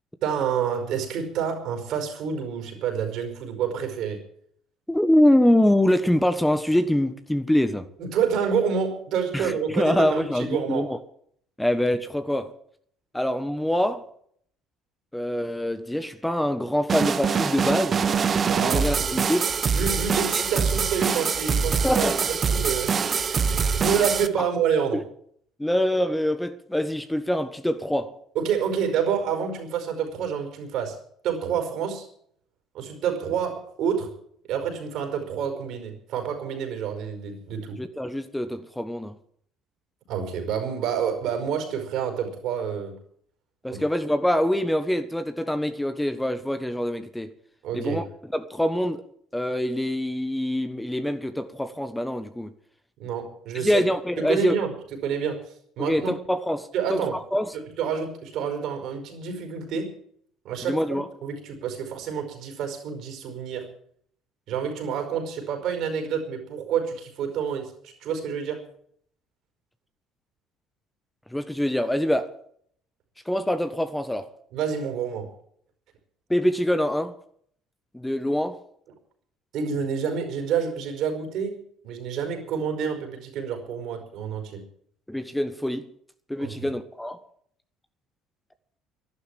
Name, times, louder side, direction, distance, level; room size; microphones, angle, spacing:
voice 1, 0.2-4.2 8.0-10.9 18.4-18.9 19.7-25.0 28.3-31.0 31.2-32.1 32.7-34.2 34.4-37.8 40.1-43.0 43.7-43.9 47.6-48.0 53.0-53.8 54.2-56.2 56.7-57.2 57.5-60.0 60.4-63.7 64.5-68.7 74.5-75.3 79.5-84.6 86.4-86.7, right 7 dB, 60° right, 4.9 m, -28 dB
voice 2, 4.9-7.9 9.3-11.0 11.6-12.5 13.1-14.0 15.1-18.1 18.6-19.5 21.8-22.1 24.9-25.0 25.6-28.1 37.8-39.1 43.6-47.3 47.7-48.0 48.3-49.0 49.3-52.5 53.6-54.5 55.9-57.0 57.3-57.5 60.7-61.0 71.3-72.3 73.2-74.3 76.3-77.1 77.9-78.6 85.1-85.9 86.3-87.2, left 1 dB, 5° left, 1.3 m, -24 dB
sound 1, 16.9-24.3, right 6 dB, 40° right, 1.0 m, -24 dB
12.0 x 11.5 x 9.0 m
hypercardioid pair, 60°, 0 cm